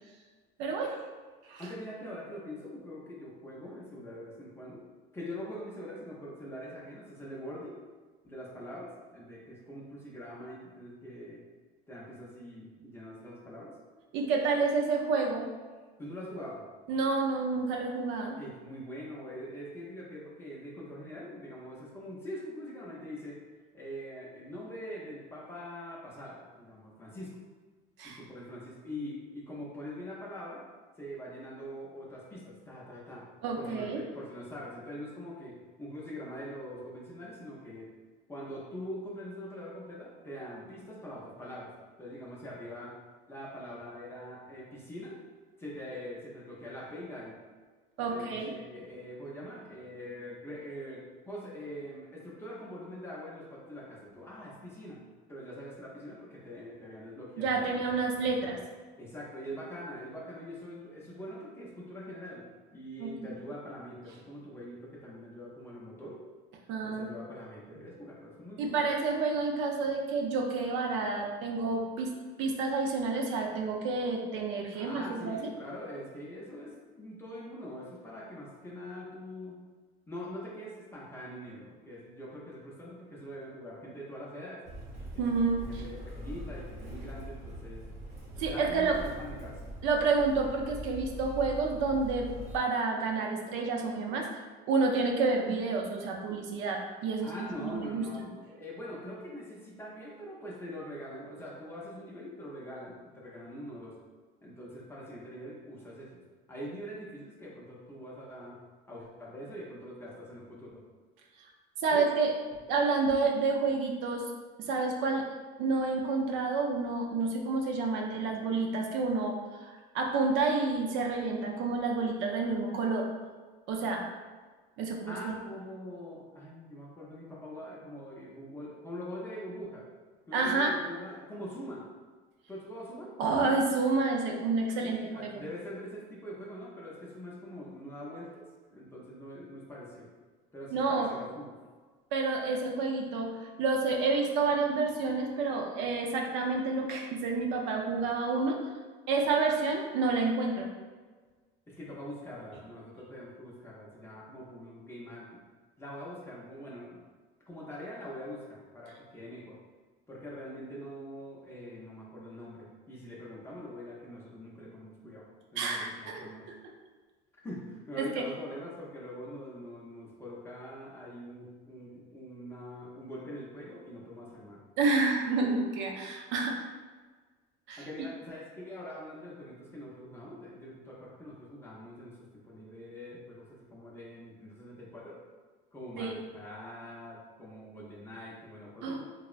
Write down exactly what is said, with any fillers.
Pero bueno. Aunque mira que ahora que lo pienso, un juego que yo juego en celular de vez en cuando, que yo no juego en mi celular, sino juego en celulares ajenos, es el de Wordle, de las palabras, el de que es como un crucigrama y en el que te empiezas así y llenas las palabras. ¿Y qué tal es ese juego? ¿Tú no lo has jugado? No, no, nunca lo he jugado. Es muy bueno, es, es que es divertido porque es de control general, digamos, es como un, sí, es un crucigrama y te dice eh, el nombre del Papa pasado, digamos, Francisco. Y tú pones Francisco, y, y como pones bien la palabra, se va llenando otras pistas, ta, ta, ta. Okay. Por, por si no sabes. Entonces no es como que un crucigrama de los convencionales, sino que cuando tú comprendes una palabra completa, te dan pistas para otras palabras. Entonces, digamos, si arriba la palabra era eh, piscina, se te, se te bloquea la P y la I. Ok. Eh, eh, ¿Cómo se llama? Eh, eh, pues, eh, estructura con volumen de agua en los patios de la casa. Tú, ah, es piscina. Pero ya sabes que la piscina porque te, te habían desbloqueado. Ya tenía unas letras. Exacto, y es bacana, es bacana y eso, eso es bueno porque es cultura general y okay. Te ayuda para la mente, así como tu jueguito que también ayuda como al motor, ah. Te ayuda para la mente, debes jugarlo. Y para ese juego, en caso de que yo quede varada, tengo pistas adicionales, o sea, tengo que tener gemas, ah, sí, claro, es que eso es todo en uno, eso es para que más que nada tú no, no te quedes estancada en el libro, que yo creo que es frustrante porque eso debe jugar gente de todas las edades, uh-huh. Gente pequeñita y muy grande, entonces... Sí, es que lo, lo pregunto porque es que he visto juegos donde para ganar estrellas o gemas uno tiene que ver videos, o sea, publicidad, y eso ah, sí no, no me gusta. No. Eh, bueno, creo que necesitan bien, pero pues te lo regalan, o sea, tú haces un nivel y te lo regalan, te regalan uno o dos, entonces para el siguiente nivel usas eso. Hay niveles difíciles que de pronto tú vas a, a buscar de eso y de pronto los gastas en el futuro. ¿Sabes que hablando de, de jueguitos, ¿sabes cuál? No he encontrado uno, no sé cómo se llama, el de las bolitas que uno apunta y se revientan como las bolitas del mismo color. O sea, eso como... Ah, como... Ay, yo me acuerdo de mi papá como, como los goles de burbuja. Ajá. Como Suma. ¿Tú has jugado Suma? Oh, Suma es un excelente juego. Debe ser de ese tipo de juego, ¿no? Pero es que Suma es como no da vueltas, entonces no es, no es parecido. Pero sí no. Pero ese jueguito, los he, he visto varias versiones, pero eh, exactamente lo que dice mi papá jugaba uno, esa versión no la encuentro. Es que toca buscarla, nosotros tenemos que buscarla, se llama como un Game Arcade. La voy a buscar, bueno, como tarea la voy a buscar para que quede mejor, porque realmente no, eh, no me acuerdo el nombre. Y si le preguntamos, lo voy a decir que nosotros nunca le ponemos cuidado. No es que... problemas porque luego nos, nos, nos coloca ahí un... un golpe en el cuello y no podemos hacer nada. ¿Qué? Aunque mira, ¿sabes qué? Ahora hablando de los jueguitos que nosotros jugamos, ¿te acuerdas que nosotros jugábamos en nuestros tiempos libres juegos así como de Nintendo sesenta y cuatro? Como Mario Kart, como GoldenEye, como bueno,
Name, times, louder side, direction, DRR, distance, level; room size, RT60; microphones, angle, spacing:
voice 1, 0.6-1.0 1.5-1.7 14.1-15.5 16.9-18.3 28.0-28.2 33.4-34.0 48.0-48.5 57.4-58.6 63.0-63.1 66.7-67.1 68.6-72.1 72.4-75.4 85.2-85.8 88.4-89.0 89.8-92.3 92.5-94.3 94.7-97.3 97.6-98.1 111.8-112.3 112.7-114.3 114.6-115.3 115.6-123.0 123.7-124.0 124.8-125.4 130.3-130.7 133.2-135.4 140.7-141.1 142.1-148.6 149.1-150.7 165.6-166.2 168.0-168.2 174.8-176.6 177.7-177.9 186.0-186.1 188.8-189.0, right 4 dB, 70° right, 1 dB, 0.5 m, -29 dB
voice 2, 1.6-4.8 5.1-7.8 8.2-11.4 11.9-13.8 16.0-16.6 18.4-23.4 23.7-27.3 28.0-30.6 31.0-33.3 33.6-37.9 38.3-41.7 42.0-42.9 43.3-45.2 45.6-47.4 48.0-55.0 55.3-57.8 59.0-62.5 62.7-66.2 66.8-68.9 74.7-79.6 80.1-84.6 85.1-87.9 88.3-89.6 97.2-104.0 104.4-106.2 106.5-108.6 108.9-110.8 111.9-112.1 125.1-129.9 130.3-131.9 132.5-133.2 134.8-140.1 140.5-141.6 151.7-155.4 155.8-157.0 157.5-159.6 160.1-165.3 165.5-166.5 167.4-174.6 177.8-185.2 185.7-189.1, equal, 10° left, -4 dB, 0.5 m, -43 dB
Motor vehicle (road), 84.6-92.6, equal, 35° right, 0.9 m, -42 dB
3.4 x 2.0 x 2.4 m, 1.4 s
cardioid pair, 130°, 20 cm